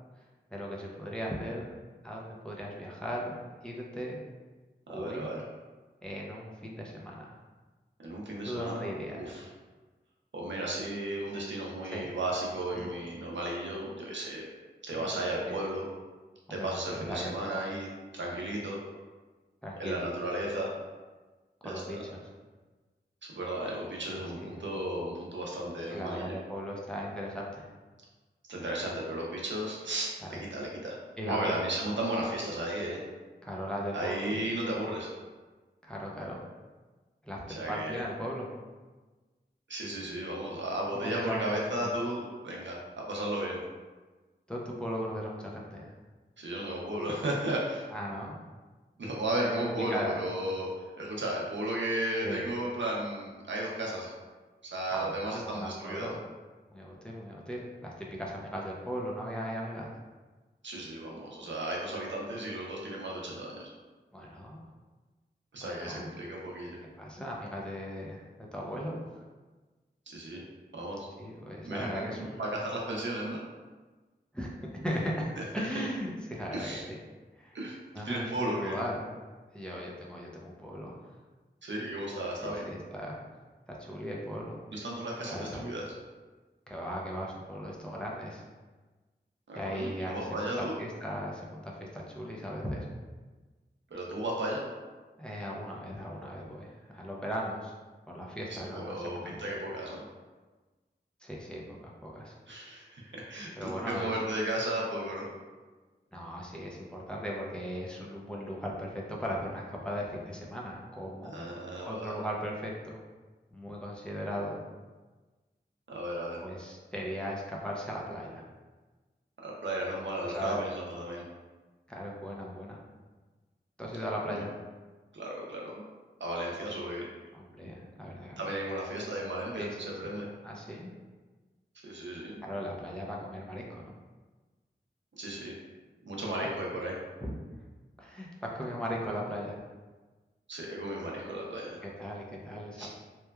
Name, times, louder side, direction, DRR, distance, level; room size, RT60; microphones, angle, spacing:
voice 1, 0.5-1.7 2.0-4.2 4.9-5.3 6.0-7.4 8.4-9.4 11.8-12.1 12.7-12.9 14.9-15.1 15.5-15.6 16.5-17.4 19.6-20.0 21.6-22.3 24.4-24.5 25.9-27.7 30.2-30.3 31.2-31.5 33.4-34.4 35.8-36.4 37.2-37.4 37.7-38.5 40.9-41.9 44.5-45.9 47.9-48.4 49.4-50.2 52.2-52.5 54.9-56.2 56.7-59.9 64.1-64.6 65.6-66.1 67.0-69.2 71.2-72.7 74.3-74.5 74.8-77.0 77.4-77.6 77.9-79.1 79.5-81.1 82.4-83.2 83.7-84.6 85.3-85.6 86.7-88.4 89.5-92.9 95.2-97.7 98.1-99.5 101.2-102.3 103.6-104.2 106.1-111.5 111.8-113.0 113.5-114.7 116.4-118.4 120.2-120.6 121.9-122.8 123.8-124.5 127.3-128.4 129.5-130.1 130.4-130.9 132.4-133.9 137.2-137.3 138.0-139.6 141.8-142.9, equal, 5° left, -4 dB, 0.5 m, -38 dB
voice 2, 4.9-5.4 8.0-8.8 9.2-9.5 10.3-14.5 14.8-15.8 16.5-17.9 18.1-18.8 19.8-20.7 21.6-21.8 23.3-26.4 28.5-31.0 31.3-33.0 33.9-35.1 37.6-38.0 39.7-43.6 46.4-47.9 49.0-50.7 51.0-54.1 54.6-56.1 60.6-63.7 65.5-66.8 70.1-70.4 70.7-71.1 71.6-73.4 75.4-75.5 76.5-76.8 77.5-77.8 78.1-78.7 81.6-82.7 84.7-85.8 89.5-90.8 93.9-94.7 98.7-100.0 102.5-105.2 111.2-112.1 115.9-116.4 119.4-121.2 124.3-124.4 125.1-125.8 126.2-127.1 128.4-130.3 131.8-132.4 135.2-135.5 136.1-136.9 140.5-141.8 142.8-142.9, right 1 dB, 90° right, -3 dB, 0.5 m, -34 dB
2.9 x 2.2 x 2.2 m, 1.3 s
wide cardioid pair, 50°, 19 cm